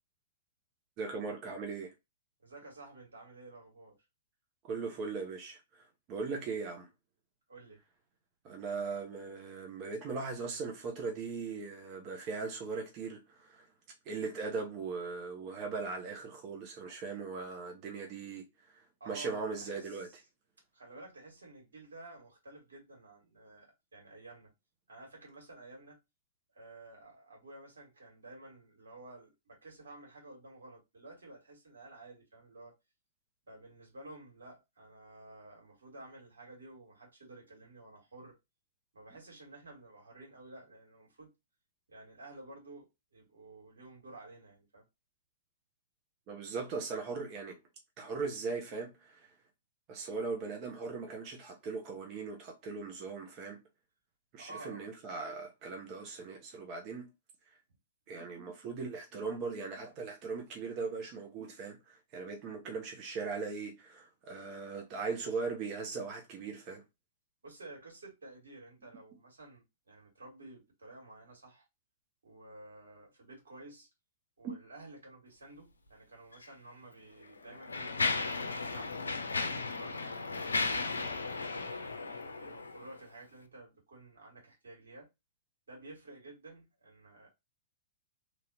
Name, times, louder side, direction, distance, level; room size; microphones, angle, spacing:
voice 1, 1.0-1.9 4.7-6.9 8.4-13.7 14.0-18.5 18.7-20.1 46.3-47.6 48.0-49.3 49.9-53.6 54.3-57.1 58.1-66.8, right 4 dB, 40° right, 1.0 m, -39 dB
voice 2, 2.4-4.0 7.5-7.8 19.0-20.2 20.7-24.5 24.9-26.0 26.5-32.8 33.5-38.4 38.9-41.4 41.9-44.9 54.4-54.9 67.4-71.7 72.2-73.9 74.4-80.2 80.7-81.8 82.3-85.1 85.7-87.3, right 2 dB, 80° right, 2.0 m, -52 dB
Mechanisms, 76.3-76.5 77.2-83.0, left 3 dB, 90° left, 0.5 m, -35 dB
3.2 x 2.8 x 2.6 m
hypercardioid pair, 115°, 0 cm